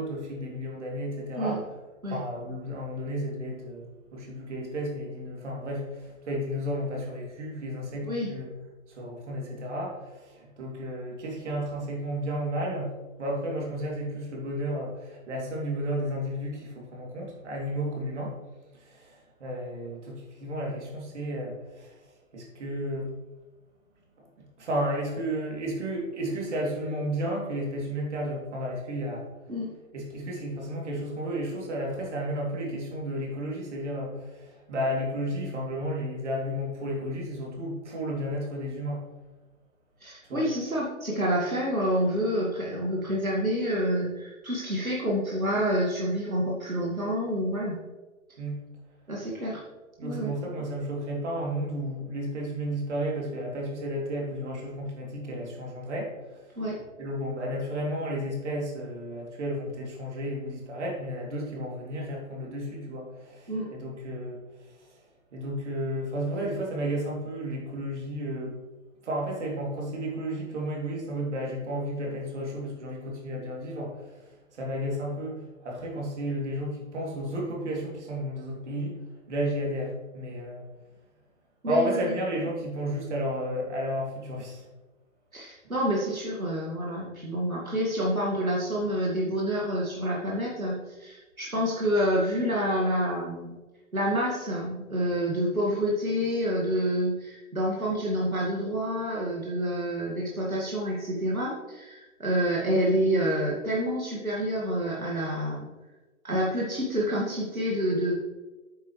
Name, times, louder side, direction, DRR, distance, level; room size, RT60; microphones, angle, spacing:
voice 1, 0.0-1.6 2.1-8.5 8.9-18.4 18.8-21.9 22.3-23.1 24.6-29.2 29.9-39.0 40.3-40.4 48.4-48.6 50.0-56.1 57.0-64.4 65.3-68.6 69.0-74.0 74.5-79.0 79.3-80.6 81.7-84.6, equal, 55° right, -2 dB, 3.0 m, -32 dB
voice 2, 8.0-8.3 29.5-29.7 40.0-47.8 49.1-49.6 50.0-50.3 56.6-56.8 63.5-63.7 81.6-82.2 85.3-93.6 93.9-105.7 106.2-108.1, equal, 85° right, -4 dB, 2.1 m, -28 dB
9.5 x 8.2 x 3.2 m, 1.2 s
figure-of-eight pair, 120°, 41 cm